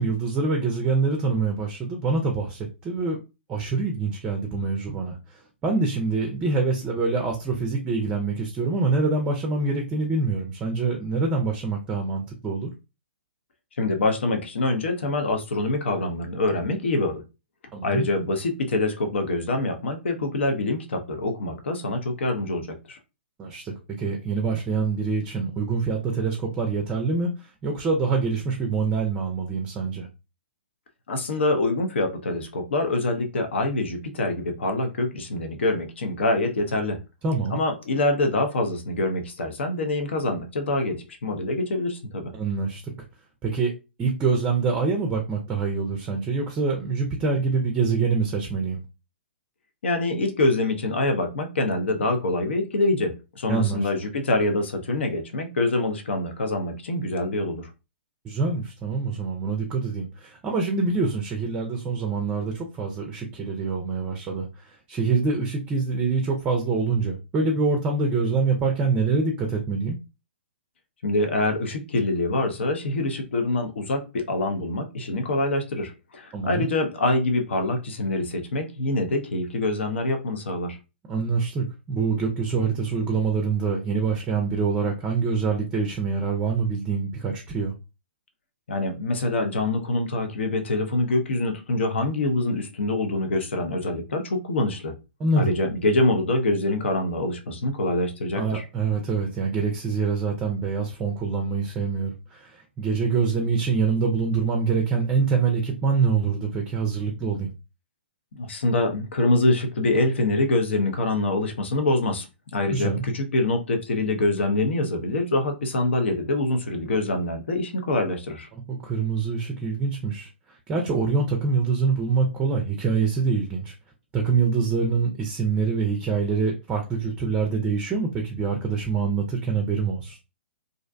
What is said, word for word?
yıldızları ve gezegenleri tanımaya başladı. Bana da bahsetti ve aşırı ilginç geldi bu mevzu bana. Ben de şimdi bir hevesle böyle astrofizikle ilgilenmek istiyorum ama nereden başlamam gerektiğini bilmiyorum. Sence nereden başlamak daha mantıklı olur? Şimdi başlamak için önce temel astronomi kavramlarını öğrenmek iyi bir adım. Tamam. Ayrıca basit bir teleskopla gözlem yapmak ve popüler bilim kitapları okumak da sana çok yardımcı olacaktır. Anlaştık. Peki yeni başlayan biri için uygun fiyatlı teleskoplar yeterli mi? Yoksa daha gelişmiş bir model mi almalıyım sence? Aslında uygun fiyatlı teleskoplar özellikle Ay ve Jüpiter gibi parlak gök cisimlerini görmek için gayet yeterli. Tamam. Ama ileride daha fazlasını görmek istersen deneyim kazandıkça daha gelişmiş bir modele geçebilirsin tabii. Anlaştık. Peki ilk gözlemde Ay'a mı bakmak daha iyi olur sence? Yoksa Jüpiter gibi bir gezegeni mi seçmeliyim? Yani ilk gözlem için Ay'a bakmak genelde daha kolay ve etkileyici. İyi Sonrasında anlaştık. Jüpiter ya da Satürn'e geçmek gözlem alışkanlığı kazanmak için güzel bir yol olur. Güzelmiş, tamam o zaman buna dikkat edeyim. Ama şimdi biliyorsun şehirlerde son zamanlarda çok fazla ışık kirliliği olmaya başladı. Şehirde ışık kirliliği çok fazla olunca böyle bir ortamda gözlem yaparken nelere dikkat etmeliyim? Şimdi eğer ışık kirliliği varsa şehir ışıklarından uzak bir alan bulmak işini kolaylaştırır. Tamam, Ayrıca Ay gibi parlak cisimleri seçmek yine de keyifli gözlemler yapmanı sağlar. anlaştık. Bu gökyüzü haritası uygulamalarında yeni başlayan biri olarak hangi özellikler işime yarar var mı bildiğin birkaç tüyo? Yani mesela canlı konum takibi ve telefonu gökyüzüne tutunca hangi yıldızın üstünde olduğunu gösteren özellikler çok kullanışlı. Anladım. Ayrıca gece modu da gözlerin karanlığa alışmasını Aa, kolaylaştıracaktır. evet evet ya gereksiz yere zaten beyaz fon kullanmayı sevmiyorum. Gece gözlemi için yanımda bulundurmam gereken en temel ekipman ne olurdu peki hazırlıklı olayım. Aslında kırmızı ışıklı bir el feneri gözlerinin karanlığa alışmasını bozmaz. Ayrıca Güzel. küçük bir not defteriyle gözlemlerini yazabilir, rahat bir sandalyede de uzun süreli gözlemlerde işini kolaylaştırır. Bak o kırmızı ışık ilginçmiş. Gerçi Orion takım yıldızını bulmak kolay. Hikayesi de ilginç. Takım yıldızlarının isimleri ve hikayeleri farklı kültürlerde değişiyor mu peki? Bir arkadaşıma anlatırken haberim olsun.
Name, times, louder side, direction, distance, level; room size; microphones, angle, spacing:
voice 1, 0.0-3.2 3.5-5.2 5.6-12.7 17.7-18.1 23.4-30.1 37.2-37.6 42.3-42.8 43.4-43.7 44.0-48.8 53.5-53.9 58.2-64.5 64.9-70.0 76.3-76.7 81.1-87.7 95.2-95.5 98.3-107.5 112.7-113.0 118.7-123.7 124.1-130.2, right 4 dB, 20° right, 0.4 m, -25 dB
voice 2, 13.8-17.2 17.8-23.0 31.1-37.0 37.5-42.3 49.8-57.7 71.0-80.8 88.7-95.0 95.4-98.6 108.3-112.3 112.5-118.5, left 2 dB, 70° left, 0.6 m, -25 dB
2.5 x 2.1 x 2.5 m
hypercardioid pair, 125°, 6 cm